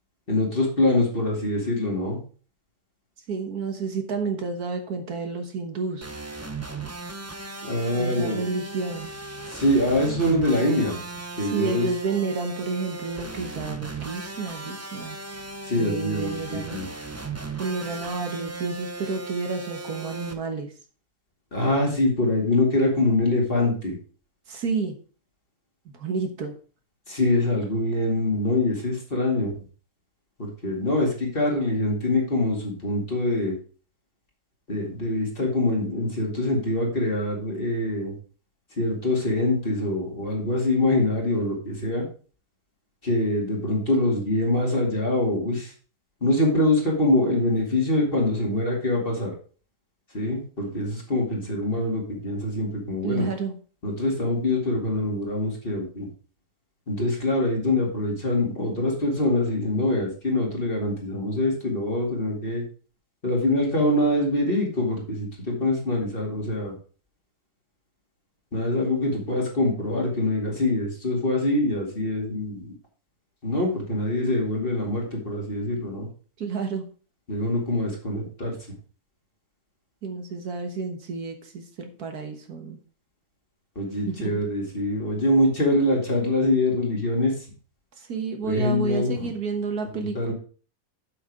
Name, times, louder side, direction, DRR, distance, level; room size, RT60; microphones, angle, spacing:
voice 1, 0.3-2.2 7.7-8.4 9.5-11.0 11.4-11.9 15.7-16.9 21.5-24.0 27.1-29.6 30.4-33.5 34.7-38.1 38.8-42.0 43.0-45.7 46.2-49.3 50.1-53.3 53.8-56.1 56.9-62.6 63.2-66.7 68.5-72.7 73.4-76.1 77.3-78.5 83.8-87.4 88.4-89.3 89.9-90.3, left 1 dB, 30° left, -1 dB, 2.6 m, -24 dB
voice 2, 3.3-6.1 8.0-9.1 11.4-15.2 15.8-16.8 17.6-20.7 24.5-25.0 25.9-26.6 53.0-53.6 76.4-76.9 80.0-82.8 84.1-84.4 88.0-90.3, right 4 dB, 65° right, 5 dB, 1.7 m, -30 dB
sound 1, 6.0-20.3, right 3 dB, 25° right, 0.3 m, -37 dB
7.7 x 6.2 x 4.8 m, 0.40 s
omnidirectional pair, 1.8 m